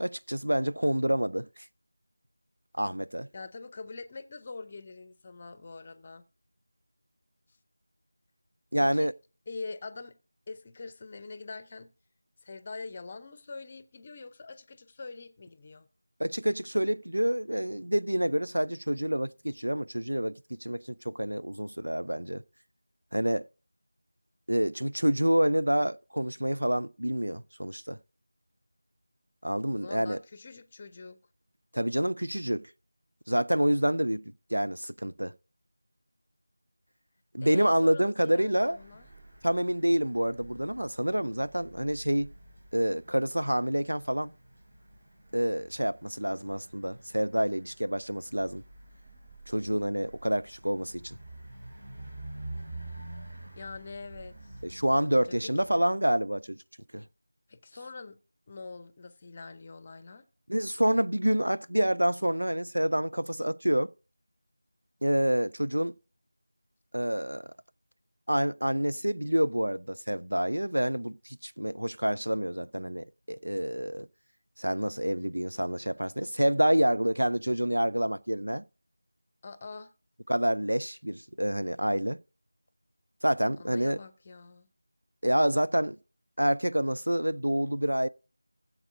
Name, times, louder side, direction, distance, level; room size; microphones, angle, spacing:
voice 1, 0.0-1.5 2.8-3.3 8.7-9.1 16.2-22.4 23.1-23.5 24.5-28.0 29.4-30.2 31.7-32.7 33.3-35.3 37.3-38.8 39.4-42.3 42.7-44.3 45.3-48.6 49.5-51.2 54.6-56.6 56.9-57.0 60.5-63.9 65.0-65.9 66.9-67.5 68.3-74.1 74.6-78.6 80.3-82.2 83.2-84.0 85.2-86.0 86.4-88.1, equal, 80° right, 0.5 m, -28 dB
voice 2, 3.3-6.2 8.8-9.1 9.5-10.2 10.5-11.9 12.4-15.9 29.7-31.2 37.4-39.1 53.6-54.6 54.9-55.6 57.5-58.2 58.5-60.3 79.4-79.9 83.6-84.7, left 3 dB, 25° left, 0.7 m, -44 dB
sound 1, 38.6-55.8, right 2 dB, 50° right, 5.6 m, -48 dB
16.5 x 7.7 x 3.8 m
figure-of-eight pair, 170°, 0 cm